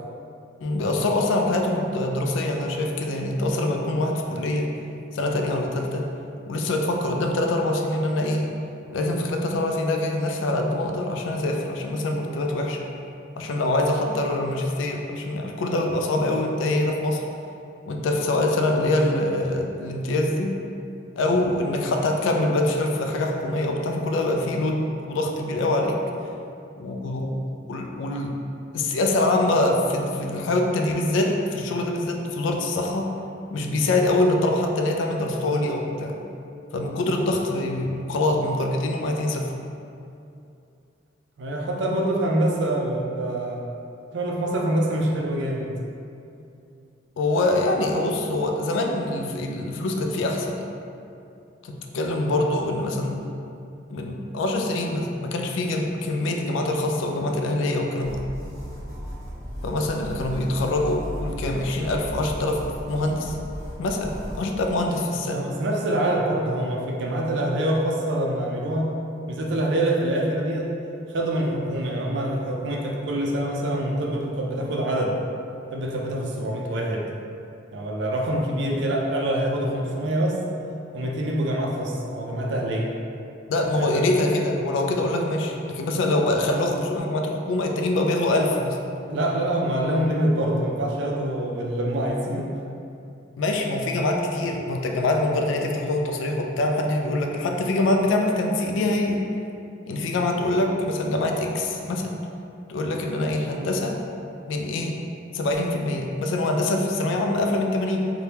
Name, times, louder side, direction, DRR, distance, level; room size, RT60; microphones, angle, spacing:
voice 1, 0.6-4.7 5.1-6.1 6.5-8.5 8.9-12.8 13.4-17.2 17.9-20.6 21.2-26.0 26.8-27.4 27.7-28.4 28.7-33.1 33.5-36.2 36.7-39.5 47.2-50.7 51.6-53.3 53.9-58.3 59.6-63.4 63.8-65.5 83.5-88.8 93.4-99.2 99.9-102.2 102.7-104.0 104.5-105.0 105.3-108.1, left 2 dB, 75° left, 2 dB, 0.3 m, -24 dB
voice 2, 41.4-43.6 44.1-45.7 65.3-68.9 69.3-70.7 71.1-75.2 75.7-77.1 77.7-80.4 80.9-82.9 83.8-84.0 89.1-92.5, right 1 dB, 65° right, -1 dB, 0.4 m, -25 dB
sound 1, 58.0-64.4, equal, 15° right, 0.6 m, -35 dB
2.8 x 2.2 x 3.2 m, 2.6 s
head